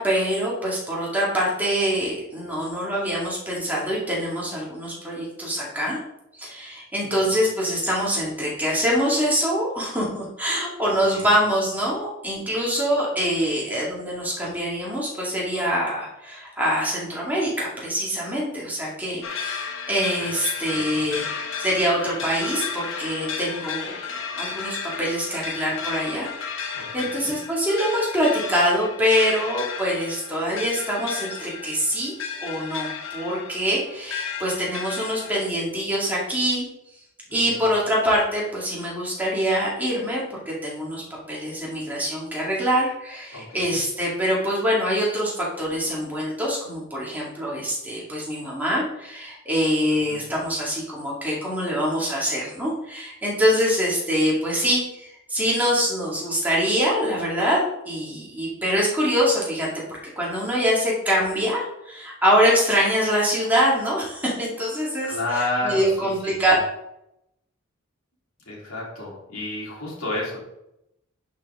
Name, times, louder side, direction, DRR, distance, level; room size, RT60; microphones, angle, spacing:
voice 1, 0.0-6.0 6.4-24.0 24.4-32.1 32.4-36.6 37.3-59.7 60.2-65.2 65.6-66.5, equal, 10° right, -5 dB, 2.1 m, -24 dB
voice 2, 7.0-7.3 10.9-11.3 20.7-21.0 26.7-27.3 37.3-37.7 43.3-43.8 50.1-50.3 65.0-66.6 68.4-70.4, left 2 dB, 85° left, -4 dB, 3.2 m, -31 dB
sound 1, 19.2-35.5, left 6 dB, 60° left, 1.0 m, -33 dB
10.5 x 4.8 x 3.6 m, 0.84 s
head